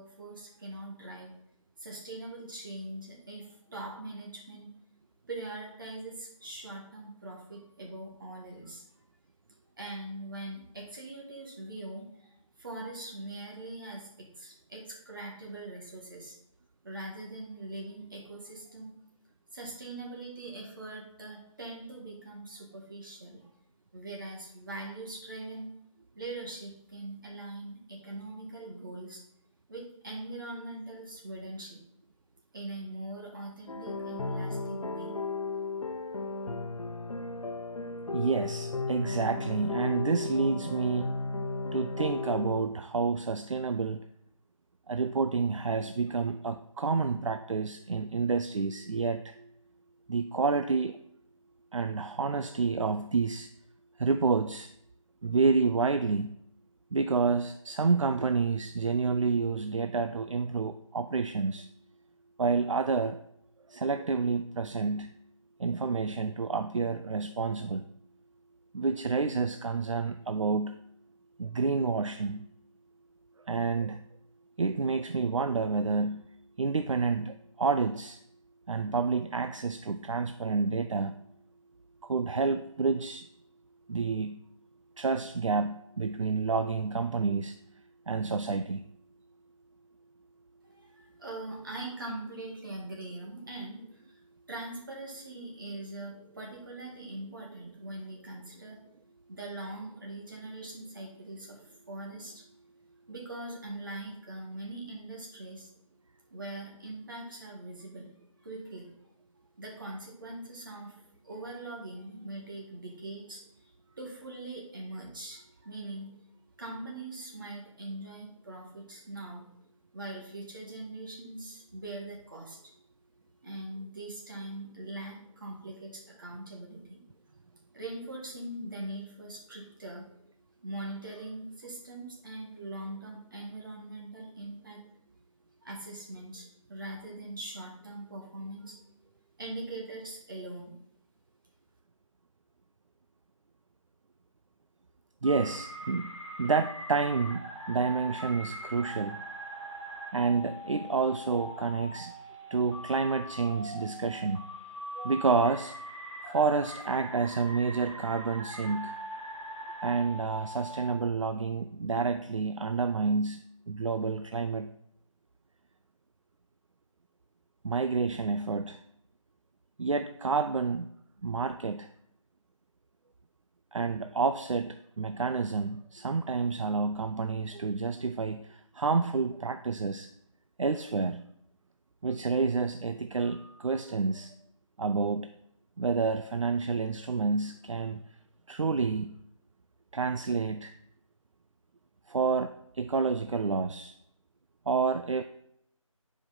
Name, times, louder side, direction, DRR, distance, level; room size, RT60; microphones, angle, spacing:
voice 1, 0.0-1.4 1.8-4.7 5.3-8.8 9.8-12.3 12.6-16.4 16.8-18.9 19.5-23.5 23.9-25.7 26.2-29.2 29.7-31.8 32.5-35.2 90.6-94.2 94.5-98.8 99.3-101.6 101.9-102.4 103.1-105.7 106.3-108.1 108.4-108.9 109.6-111.0 111.2-113.4 114.0-116.1 116.6-119.5 119.9-122.7 123.4-127.0 127.7-130.1 130.6-134.8 135.6-138.8 139.4-140.7, right 2 dB, 40° right, -2 dB, 1.9 m, -42 dB
sound 1, 33.7-42.6, left 3 dB, 75° left, 0.9 m, -35 dB
voice 2, 38.1-41.2 41.7-44.0 44.9-49.5 50.1-51.0 51.7-53.5 54.0-54.7 55.2-56.3 56.9-61.7 62.4-63.2 63.7-65.1 65.6-67.8 68.7-70.8 71.4-72.4 73.5-74.0 74.6-76.3 76.6-78.2 78.7-81.1 82.0-83.3 83.9-84.4 85.0-87.6 88.1-88.8 145.2-146.1 146.4-149.2 150.1-152.1 152.5-154.4 155.0-155.7 156.3-159.0 159.8-164.7 167.6-168.8 169.8-170.9 171.2-171.9 173.7-180.1 180.6-181.2 182.0-184.3 184.8-185.3 185.8-188.0 188.5-189.1 189.9-190.7 192.1-193.9 194.7-195.2, right 4 dB, 65° right, 9 dB, 0.4 m, -29 dB
sound 2, 145.2-160.9, equal, ahead, 0.7 m, -42 dB
7.7 x 5.0 x 4.1 m, 0.74 s
figure-of-eight pair, 175°, 17 cm